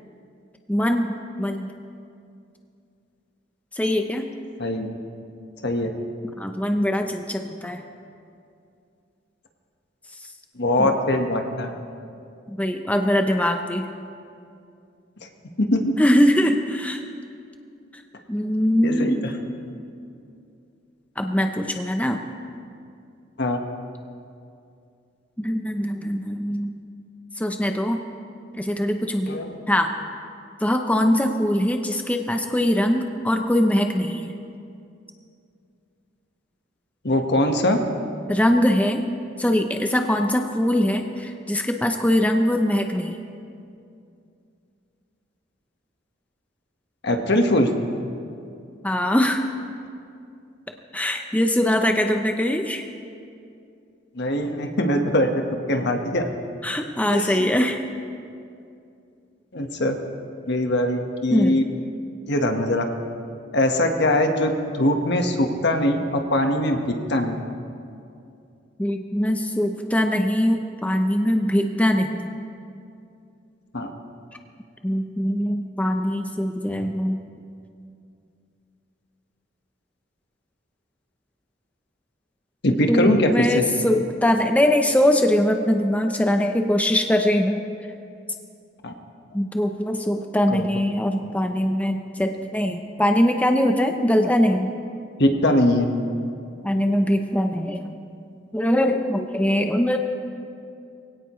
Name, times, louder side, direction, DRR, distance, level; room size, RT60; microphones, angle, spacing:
voice 1, 0.7-1.7 3.7-4.3 6.4-7.8 10.2-10.3 10.8-10.9 12.5-13.9 16.0-17.0 17.9-18.0 18.3-19.3 21.2-22.2 25.4-26.8 27.4-28.1 28.5-29.4 29.7-29.9 30.6-34.3 38.3-39.0 39.4-43.2 48.8-49.5 50.9-52.8 56.6-57.8 61.3-61.6 68.8-72.3 74.8-77.2 82.9-87.7 89.3-94.7 96.6-97.9 98.5-100.0, equal, 10° left, 4 dB, 0.6 m, -22 dB
voice 2, 10.6-11.7 15.6-15.8 18.8-19.3 23.4-23.6 29.3-29.6 37.0-37.8 47.0-47.7 54.1-55.3 55.7-56.3 57.1-57.5 59.5-60.0 60.5-61.6 62.3-62.8 63.5-66.8 67.1-67.4 73.7-73.9 82.6-83.6 88.8-88.9 90.5-90.7 95.2-95.8, left 1 dB, 65° left, 4 dB, 1.4 m, -21 dB
23.0 x 17.0 x 3.1 m, 2.5 s
head